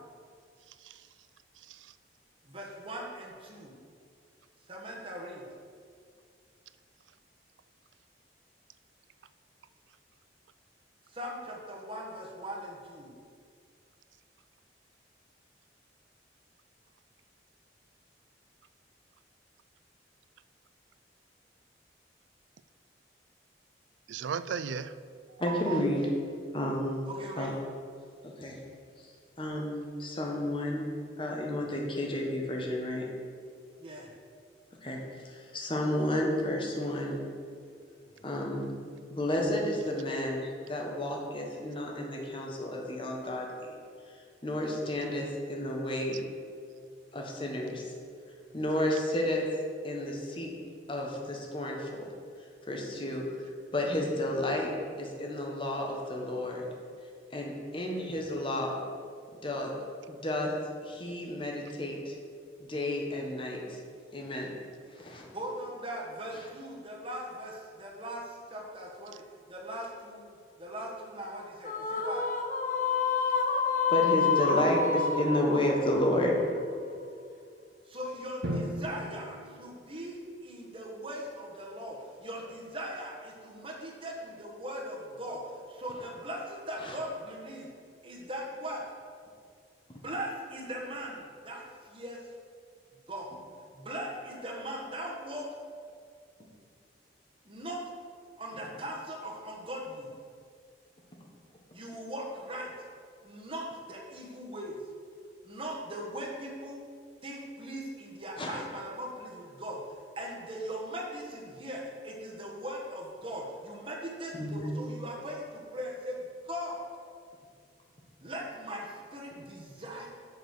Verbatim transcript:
verse one and two. Samantha, read. Psalm chapter one, verse one and two. Is Samantha here? I can read. Um, okay, uh, okay. Um, Psalm one, uh, you want the K J V version, right? Yeah. Okay. Psalm one, verse one. Um, Blessed is the man that walketh not in the counsel of the ungodly, nor standeth in the way of sinners, nor sitteth in the seat of the scornful. Verse two. But his delight is in the law of the Lord, and in his law doth, doth he meditate day and night. Amen. Hold on that verse two, the last verse, the last chapter, sorry, the last two, the last two now, what is it? But his delight is in the way of the Lord. So your desire to be in the way of the Lord, your desire meditate in the word of God. So the blessing that God released is that what? Blessed is the man that fears God. Blessed is the man that walks not on the counsel of ungodly. You walk right, not the evil ways, not the way people think please in their eyes but not please with God. And the, your medicine here, it is the word of God. You meditate, so you are going to pray and say, God, let my spirit desire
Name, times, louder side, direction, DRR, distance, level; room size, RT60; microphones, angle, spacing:
voice 1, 2.4-3.7 4.7-5.4 11.1-13.1 27.0-27.5 33.8-34.1 65.3-69.2 69.5-70.3 70.6-72.2 77.8-87.7 88.0-88.8 90.0-92.2 93.1-93.4 93.7-95.5 97.4-97.8 98.4-100.1 101.7-102.7 103.2-104.8 105.4-106.8 107.2-116.8 118.2-120.1, equal, 30° right, -1 dB, 1.4 m, -40 dB
voice 2, 24.1-25.8, right 6 dB, 85° right, 14 dB, 0.4 m, -36 dB
voice 3, 25.4-26.1 26.5-27.0 27.4-27.5 28.2-28.6 29.4-30.9 31.2-33.1 34.8-35.0 35.2-37.2 38.2-38.7 39.1-43.7 44.1-46.2 47.1-47.9 48.5-49.5 49.8-50.5 50.9-52.1 52.7-54.7 55.0-56.6 57.3-58.8 59.4-59.7 60.1-60.5 60.8-62.1 62.6-63.8 64.1-64.5 64.9-65.3 73.9-76.6 86.8-86.9 108.4-108.5 114.3-114.8, left 1 dB, 30° left, 0 dB, 1.3 m, -31 dB
sound 1, 71.6-77.1, left 5 dB, 45° left, 0.7 m, -29 dB
Drum, 78.4-80.4, equal, 65° right, 1.3 m, -37 dB
6.7 x 6.5 x 6.6 m, 2.2 s
head